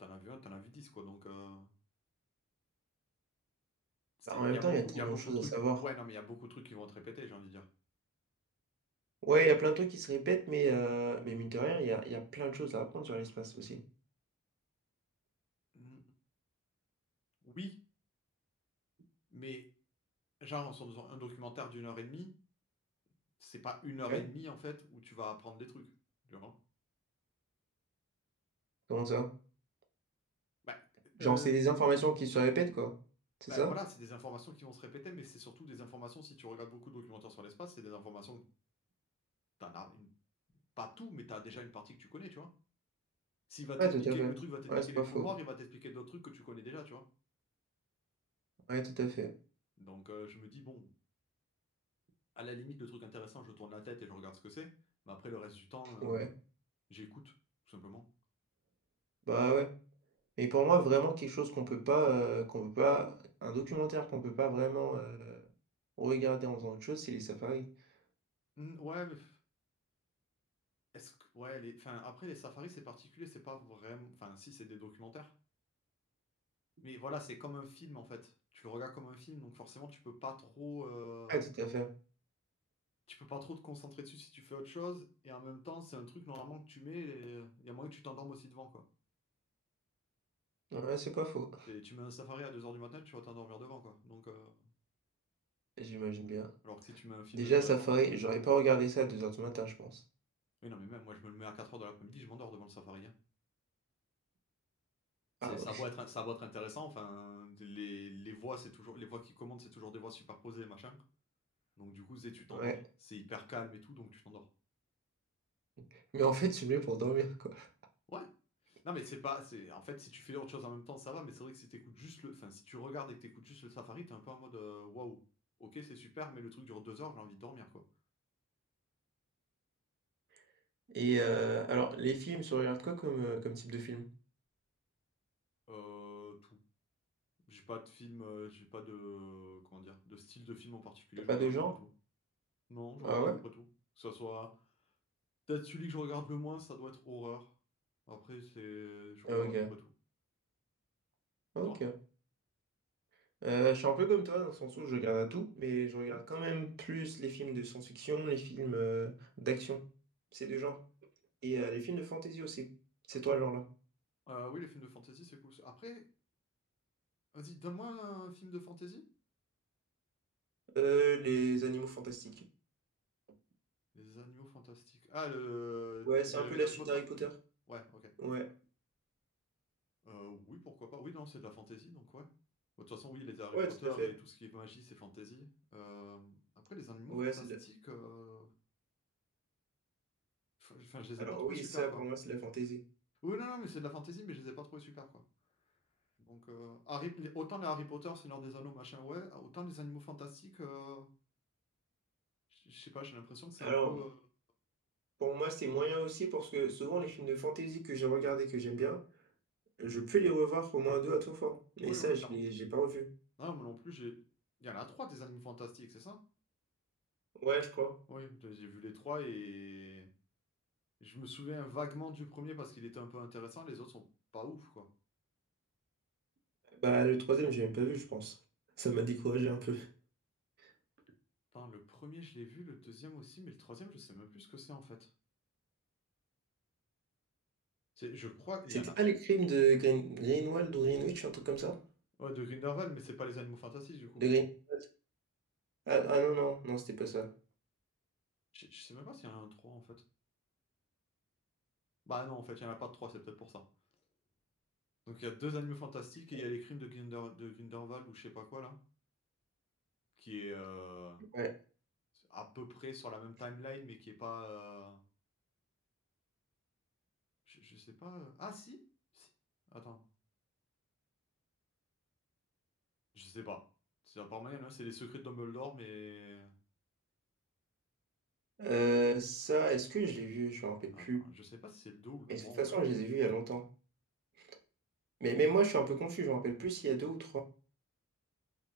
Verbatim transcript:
T'en as vu un, t'en as vu dix quoi, donc heu Bah, en c'est il y même a temps, il y a beaucoup il y a tellement de beaucoup de choses à trucs savoir. ouais, non, mais il y a beaucoup de trucs qui vont te répéter, j'ai envie de dire. Ouais, il y a plein de trucs qui se répètent, mais heu, mais mine de rien, il y a il y a plein de choses à apprendre sur l'espace aussi. Mmh. Oui mais genre, sur faisant un documentaire d'une heure et demie, c'est pas une heure et Ouais. demie en fait, où tu vas apprendre des trucs, tu vois? Comment ça? Bah, Genre, c'est heu des informations qui se répètent, quoi, c'est bah, ça? voilà, c'est des informations qui vont se répéter, mais c'est surtout des informations, si tu regardes beaucoup de documentaires sur l'espace, c'est des informations tu en as une pas tout, mais tu as déjà une partie que tu connais, tu vois? S'il va Ouais, tout à t'expliquer le fait. truc va Ouais, t'expliquer c'est les pas trous noirs, faux. il va t'expliquer d'autres trucs que tu connais déjà, tu vois? Ouais, tout à fait. Donc heu, je me dis: «Bon» à la limite, le truc intéressant, je tourne la tête et je regarde ce que c'est, mais après le reste du temps, heu, Ouais. j'écoute, tout simplement. Bah, ouais. Mais pour moi, vraiment quelque chose qu'on peut pas, heu, qu'on peut pas un documentaire qu'on peut pas vraiment, heu, regarder en faisant autre chose, c'est les safaris. Mmh, ouais, mais est-ce que ouais, les enfin, après les safaris, c'est particulier, c'est pas vraim enfin si, c'est des documentaires. Mais voilà, c'est comme un film, en fait. Tu le regardes comme un film, donc forcément, tu peux pas trop, heu Ouais, tout à fait. tu peux pas trop te concentrer dessus si tu fais autre chose et en même temps, c'est un truc normalement que tu mets et il y a moyen que tu t'endormes aussi devant, quoi. Ouais, c'est pas faux. Et tu mets un safari à deux heures du matin, tu vas t'endormir devant, quoi, donc heu J'imagine bien. alors que si tu mets un film Déjà intéressant safari, j'aurais pas regardé ça à deux heures du matin, je pense. Oui, non, mais même moi, je me le mets à quatre heures de l'après-midi, je m'endors devant le safari, hein. Ah C'est ça a beau ouais. être ça a beau être intéressant, enfin, les les voix, c'est toujours les voix qui commandent, c'est toujours des voix superposées, machin, donc du coup, tu sais, tu t'endors. Ouais. C'est hyper calme et tout, donc tu t'endors. Mais en fait, tu le mets pour dormir, quoi. Ouais. Non, mais c'est pas c'est en fait, si tu fais autre chose en même temps, ça va, mais c'est vrai que si tu écoutes juste le enfin, si tu regardes et que tu écoutes juste le safari, tu es un peu en mode, heu: «Waouh, OK, c'est super, mais le truc dure deux heures, j'ai envie de dormir, quoi». Et heu, alors les films, tu regardes quoi comme, heu, comme type de film? Heu, tout. J'ai pas de film, heu, j'ai pas de comment dire? De style de film en Tu particulier, as je pas de regarde à peu près genre? tout. Non, je Ah regarde à peu ouais? près tout. Que ça soit peut-être celui que je regarde le moins, ça doit être horreur. Après, c'est je regarde à peu près OK. tout. Et toi? OK. Heu, je suis un peu comme toi dans le sens où je regarde à tout, mais je regarde quand même plus les films de science-fiction, les films, heu, d'action, ces deux genres et heu, les films de fantasy aussi, ces trois genres-là. Heu, oui, les films de fantasy, c'est cool, ça. Après vas-y, donne-moi un film de fantasy. Heu, les animaux fantastiques. Les animaux fantastiques. Ah, le Ouais, c'est un les peu la Harry suite Potter? d'Harry Potter. Ouais, OK. Ouais. Heu, oui, pourquoi pas. Oui, non, c'est de la fantasy, donc ouais. Bah, de toute façon, oui, les Harry Ouais, tout à Potter et fait. tout ce qui est magie, c'est fantasy. Hem, après les animaux Ouais, c'est de la fantastiques, heu f enfin, je les ai pas alors trouvés oui, super, ça pour quoi. moi, c'est de la fantasy. Oui, non, non, mais c'est de la fantasy, mais je les ai pas trouvés super, quoi. Donc heu, Harry les autant les Harry Potter, Seigneur des Anneaux, machin, ouais, autant les animaux fantastiques, heu je je sais pas, j'ai l'impression que c'est un peu, Alors heu pour moi, c'est moyen aussi parce que souvent les films de fantasy que j'ai regardés, que j'aime bien, je peux les revoir au moins deux à trois fois et Oui, ça, oui, je clairement. l'ai j'ai pas revu. Non, moi non plus, j'ai il y en a trois des animaux fantastiques, c'est ça? Ouais, je crois. Oui, de j'ai vu les trois et je me souviens vaguement du premier parce qu'il était un peu intéressant, les autres sont pas ouf, quoi. Bah, le troisième j'ai même pas vu, je pense. Ça m'a découragé un peu. Attends, le premier je l'ai vu, le deuxième aussi, mais le troisième je sais même plus ce que c'est, en fait. C'est je crois il y en C'était a pas les crimes de Green Greenwald ou Greenwich, un truc comme ça? Ouais, de Grindelwald, mais c'est pas les animaux fantastiques, du De coup? Greenwald? Ah ah non, non, non, c'était pas ça. Je je sais même pas s'il y en a un trois, en fait. Bah, non, en fait, il y en a pas de trois, c'est peut-être pour ça. Donc il y a deux animaux fantastiques et il y a les crimes de Grinder de Grindelwald ou je sais pas quoi, là qui est, heu, Ouais. s à peu près sur la même timeline, mais qui est pas, heu je je sais pas, heu ah si! Si, attends. Je sais pas. C'est apparemment, il y en a un, c'est les secrets de Dumbledore, mais Heu, ça, est-ce que je l'ai vu? Je me rappelle Attends, plus. je sais pas si c'est le deux ou le Mais de toute trois, en façon, fait. je les ai vus il y a longtemps. Mais même moi, je suis un peu confus, je me rappelle plus s'il y a deux ou trois.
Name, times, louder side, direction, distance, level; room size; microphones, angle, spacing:
voice 1, 0.0-1.7 4.3-5.5 5.8-7.6 15.7-16.0 17.4-17.8 19.3-19.7 20.4-22.3 23.4-25.9 26.3-26.5 30.7-30.8 31.2-31.5 33.5-38.4 39.6-40.1 40.8-42.5 43.5-47.0 49.8-50.9 52.4-54.7 55.1-56.3 56.9-57.3 57.7-58.1 68.6-69.4 70.9-75.3 76.8-81.5 83.1-88.8 91.7-94.5 96.6-97.9 100.6-103.1 105.4-111.0 111.8-114.4 118.1-118.3 118.7-125.2 125.6-127.7 135.7-136.6 137.5-141.9 142.7-143.7 144.0-144.5 145.5-147.5 148.1-149.5 151.6-151.8 156.1-156.2 164.3-166.0 167.3-169.0 173.9-177.0 177.7-178.1 180.0-182.3 182.8-186.4 186.7-188.5 190.6-192.0 193.2-195.1 196.3-201.1 202.5-204.1 211.8-212.4 213.4-214.2 214.6-216.2 218.1-220.1 221.0-224.0 224.3-224.9 231.5-235.1 238.0-238.9 242.2-244.2 248.5-249.9 252.1-253.6 255.1-258.8 260.2-261.2 262.3-265.0 267.5-268.8 269.1-269.3 269.7-270.0 273.1-273.7 274.1-276.5 280.9-282.8, left 3 dB, 30° left, 0.4 m, -46 dB
voice 2, 4.3-5.8 9.2-13.8 24.1-24.2 28.9-29.3 31.2-32.9 33.5-33.7 43.8-44.3 44.7-45.3 48.7-49.3 56.0-56.3 59.3-59.7 60.4-63.1 63.4-65.4 66.0-67.6 81.3-81.9 90.7-91.7 95.8-96.5 97.3-99.9 105.4-105.6 112.5-112.8 116.1-117.7 130.9-134.1 141.3-141.7 143.0-143.4 149.2-149.7 151.6-151.9 153.4-159.8 160.3-160.8 161.4-162.7 163.1-163.6 170.8-172.3 176.1-177.3 178.2-178.5 183.5-184.1 187.1-187.6 191.2-192.8 203.6-204.0 205.2-209.0 209.8-213.1 217.4-218.0 226.8-228.3 228.8-229.9 239.0-241.8 244.2-244.4 244.7-244.8 245.9-247.3 261.3-261.5 278.6-281.2 282.3-283.6 285.2-287.4, right 5 dB, 45° right, 0.4 m, -33 dB
2.4 x 2.0 x 2.8 m
head